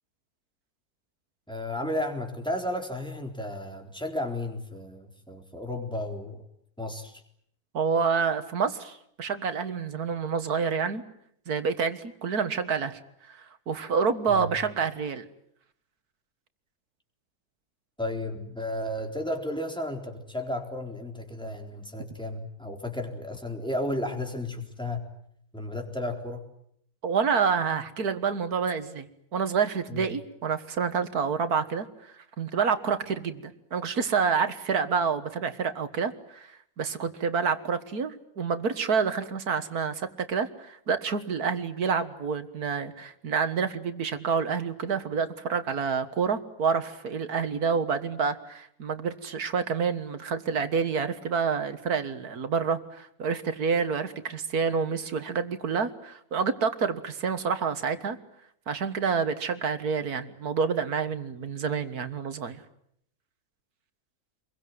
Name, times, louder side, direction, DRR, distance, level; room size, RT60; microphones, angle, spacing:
voice 1, 1.5-6.4 6.8-7.2 14.3-14.6 18.0-25.1 25.5-26.4 29.9-30.1, left 1 dB, 5° left, 3 dB, 3.9 m, -33 dB
voice 2, 7.7-11.0 11.5-13.0 13.3-15.3 27.0-36.5 36.8-58.2 58.7-62.6, right 6 dB, 75° right, 10 dB, 2.1 m, -28 dB
27.5 x 22.5 x 9.5 m, 0.71 s
omnidirectional pair, 1.6 m